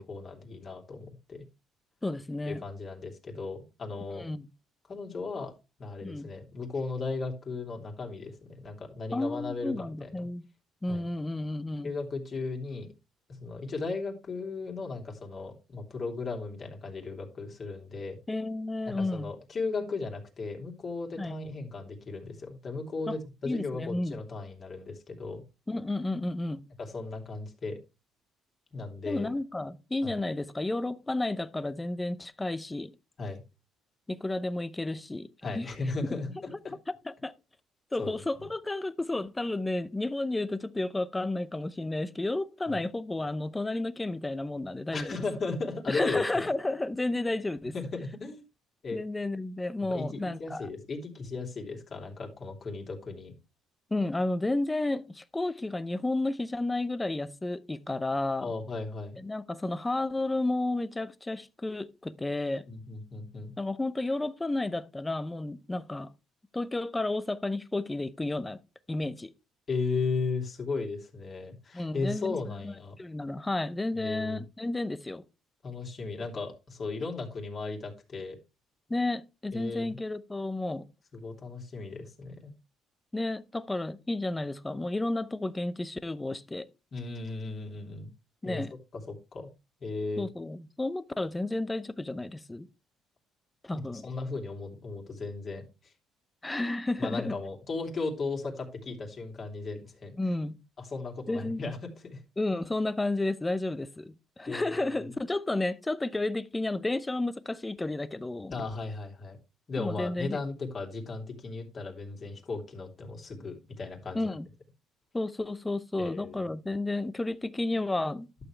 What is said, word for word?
方なんでいいなと思ってっそうですていうね。感じなんですけど、あの、うん。彼女は、あれうん。ですね、向こうの大学の中身ですね、なんか何ああ、が学べるそうなんだ。かみたいな。へえ。うんうはい。んうんうんうん。留学中に、その一応大学のなんかその、まあ、プログラムみたいな感じで留学するんで、へえ、なんかそのうん。休学じゃなくて向こうではい。単位変換できるんですよ。で向こうであ、取った授業いいですね。うん。がこっちの単位になるんですけど、うんうんうんうんうん。なんかそんな感じで、なんでもなで、んか、いいじはい。ゃないですか。ヨーロッパ内だから全然近いし、はい。いくらでも行けるし。はい。そこ、そうですね。そこの感覚、そう、多分ね、日本にいるとちょっとよくわかんないかもしれないですけど、ヨーロッパはい。内ほぼあの、隣の県みたいなもんなんで大丈夫です。あ、大丈夫ですか？ 全然大丈夫です。え、全然全然、なんか行き、もうな行きんか、やすいです。行き来しやすいですか？なんかこの国と国。うん、あの、全然飛行機が日本の比じゃないぐらい安いかあ、ら、はいはい。なんかそのハードルもめちゃくちゃ低くて、うんうんうんうん。なんか本当ヨーロッパ内だったらもうなんか東京から大阪に飛行機で行くようなイメージ。えー、すごいですね。うん、え、全然そうそんななんや。距離なら、はい、全えー、然、全然ですよ。楽しみ。なんか、そう、いろんな国回りたくて、ね、え全然いけえー、ると思すごい楽しみですね。う。ね、だからいいじゃないですか。もういろんなとこ現地集合して、うんうんうんうんうん。えー、そね、っかそっか。えー、そうそう。そう思ったら全然大丈夫じゃないです。多なんかそ分。んな風に思う、思うと全然。まあなんかもう、東京と大阪って聞いた瞬間に全然、うん。あ、そんなことないんや全って。うん、そんな感じです。大丈夫です。えー、そう、ちょっとね、ちょっと距離的にあの、電車は難しい距離だけど、あ、はいはいはい。ででもまあ、値も全然へ、段ってか時間的に言ったら全然飛行機乗ってもすぐみたいな感うん。じなんですよ。そうそうそうそう。だからえ全然距離的には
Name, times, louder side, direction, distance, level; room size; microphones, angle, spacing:
voice 1, 0.0-1.4 2.5-4.3 4.9-5.5 5.8-10.3 10.9-11.1 11.8-12.9 13.3-18.2 18.9-25.4 26.8-27.8 28.7-29.3 30.0-30.2 33.2-33.4 35.4-36.7 38.0-38.2 42.7-42.8 44.9-46.2 47.6-48.4 48.8-49.0 49.9-53.3 58.4-59.2 62.7-63.5 69.7-73.0 73.9-74.4 75.6-78.4 79.5-80.0 81.1-82.5 86.9-88.1 88.4-88.6 88.9-89.5 89.8-90.3 93.7-95.9 97.0-100.1 100.8-101.8 102.0-102.2 104.5-105.1 108.5-109.4 109.7-114.3 116.0-116.5, left 3 dB, 35° left, 2.9 m, -36 dB
voice 2, 2.0-2.6 4.2-4.5 6.0-6.3 9.1-10.4 10.8-11.9 18.3-19.3 21.2-21.4 23.1-23.2 23.4-24.2 25.7-26.6 29.0-32.9 34.1-35.3 35.6-35.7 36.9-37.3 37.9-45.2 45.9-47.7 48.9-50.7 53.9-58.5 59.2-62.6 63.6-66.1 66.5-68.6 68.9-69.3 71.7-72.7 73.0-75.2 78.9-80.9 83.1-86.7 88.4-88.7 90.2-92.7 93.6-94.1 96.4-97.3 100.2-100.6 101.3-101.6 102.4-108.5 109.8-110.4 114.1-114.5 115.1-118.3, left 2 dB, 10° left, 0.7 m, -32 dB
11.5 x 6.9 x 3.3 m
cardioid pair, 125°, 0 cm